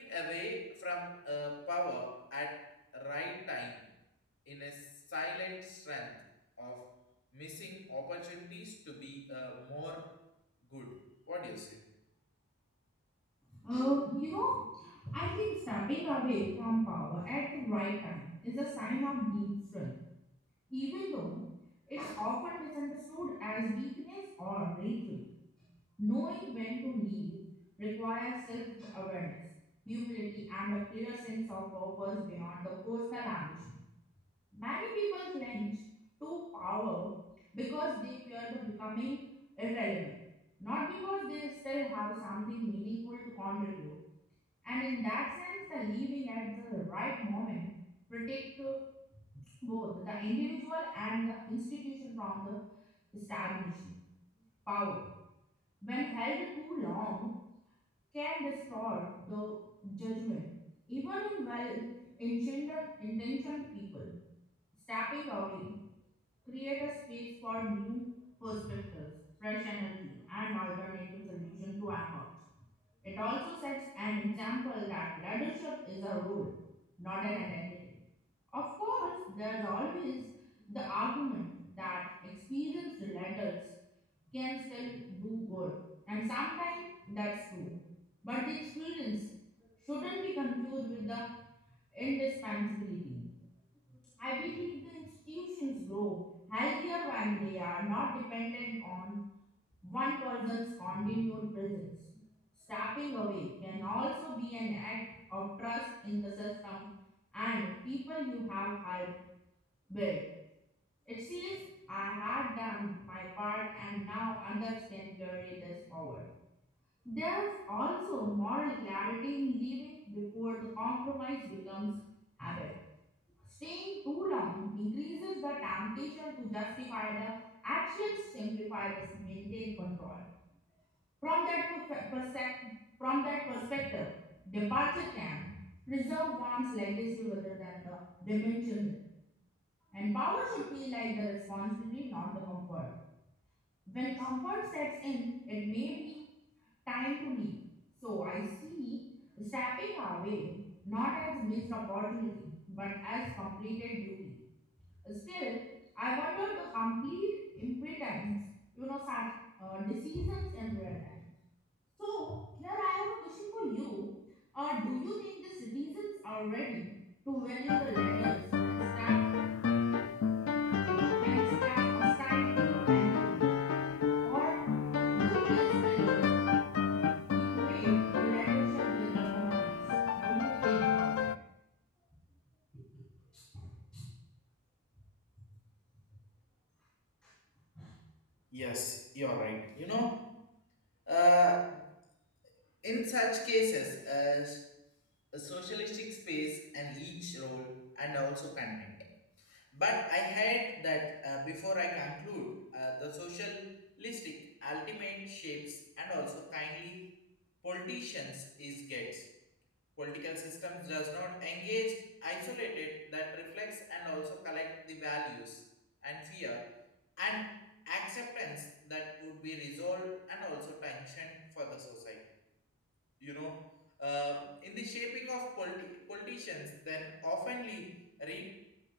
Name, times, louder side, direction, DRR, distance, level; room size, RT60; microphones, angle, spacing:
voice 1, 0.0-2.6 2.9-3.8 4.5-6.2 6.6-6.9 7.3-10.1 10.7-11.0 11.3-11.8 188.5-190.3 191.1-191.9 192.8-194.7 195.3-199.1 199.5-207.1 207.6-209.3 210.0-215.6 216.0-216.7 217.2-217.6 217.9-222.2 223.2-223.7 224.0-228.4, left 1 dB, 65° left, -1 dB, 2.9 m, -37 dB
voice 2, 13.6-20.0 20.7-21.4 21.9-25.2 26.0-27.4 27.8-29.4 29.9-33.8 34.5-35.7 36.2-37.1 37.5-39.2 39.6-40.2 40.6-43.9 44.6-47.7 48.1-48.8 49.6-52.5 53.1-54.0 54.7-55.0 55.8-57.3 58.1-59.5 59.8-60.5 60.9-61.8 62.2-64.1 64.9-65.8 66.5-68.0 68.4-69.1 69.4-72.2 73.0-76.5 77.0-77.8 78.5-80.2 80.7-83.6 84.3-85.7 86.1-87.8 88.2-89.2 89.8-91.2 91.9-93.3 93.9-96.2 96.5-99.2 99.8-102.2 102.6-105.0 105.3-106.9 107.3-109.1 109.9-110.2 111.1-116.2 117.0-121.9 122.4-122.7 123.6-127.3 127.6-130.3 131.2-132.7 133.0-134.1 134.4-135.5 135.9-138.9 139.9-142.9 143.9-146.2 146.9-147.5 148.0-149.0 149.4-150.6 150.8-154.3 155.0-155.6 156.0-157.3 157.5-158.3 158.7-159.3 159.6-161.3 162.0-164.1 164.5-166.9 167.3-169.2 170.8-173.5 174.2-174.7 175.1-176.2 177.3-179.8 180.2-181.3 182.7-182.8 183.3-184.1 187.2-187.3 187.8-187.9, equal, 5° left, -10 dB, 3.7 m, -38 dB
sound 1, 167.7-181.4, left 7 dB, 85° left, 0.4 m, -31 dB
15.0 x 14.5 x 2.4 m, 0.86 s
head